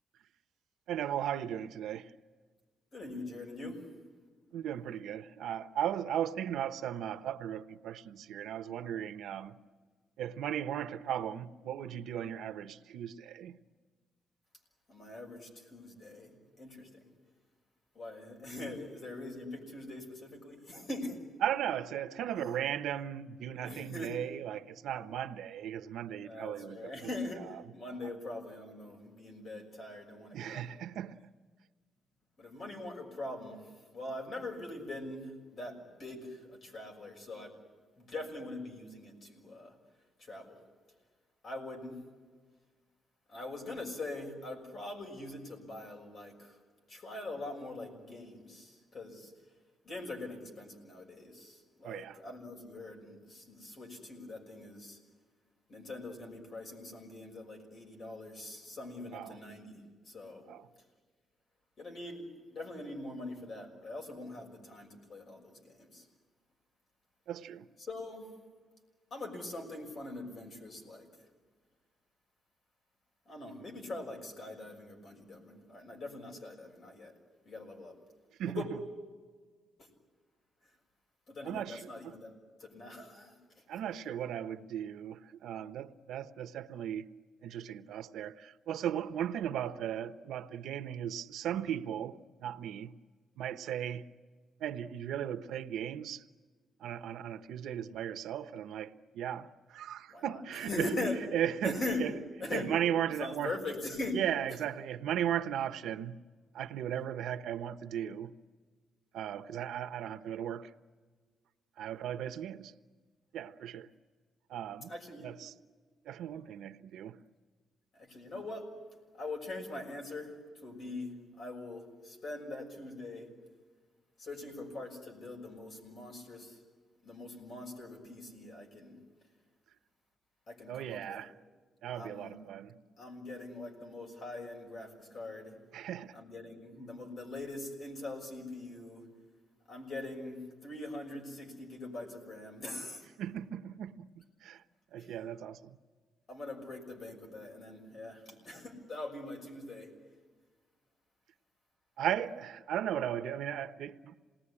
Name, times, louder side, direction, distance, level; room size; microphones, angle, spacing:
voice 1, 0.9-2.1 4.5-9.6 10.2-13.6 21.4-27.1 27.3-27.6 30.3-31.3 51.8-52.2 59.1-59.4 60.5-60.7 67.3-67.7 78.4-78.6 81.4-82.1 83.7-87.0 87.4-92.9 93.4-94.1 94.6-96.2 96.8-102.1 102.5-103.5 104.1-106.2 106.5-108.3 109.1-110.7 111.8-112.7 113.3-113.9 114.5-114.9 115.2-115.5 116.1-117.2 130.7-131.3 131.8-132.7 135.7-136.2 143.2-144.6 144.9-145.8 152.0-154.1, right 10 dB, 85° right, 0.9 m, -36 dB
voice 2, 2.9-3.8 14.9-16.9 17.9-21.2 23.6-24.1 26.2-30.6 32.4-37.5 38.0-39.7 40.2-40.6 41.4-42.0 43.3-46.6 46.9-49.3 49.8-55.0 55.7-60.5 61.8-66.1 67.8-68.3 69.1-71.1 73.3-77.1 77.4-78.0 78.4-78.7 79.8-79.9 81.3-83.4 100.1-101.2 101.6-102.0 102.4-102.7 103.0-104.2 114.9-115.3 117.9-118.7 119.2-120.3 120.6-123.3 124.2-126.6 127.0-129.0 130.5-131.2 131.9-132.4 133.0-135.6 136.1-139.1 139.7-143.1 145.0-145.1 146.3-149.9, left 2 dB, 40° left, 6.1 m, -42 dB
27.5 x 20.0 x 9.9 m
cardioid pair, 180°, 0 cm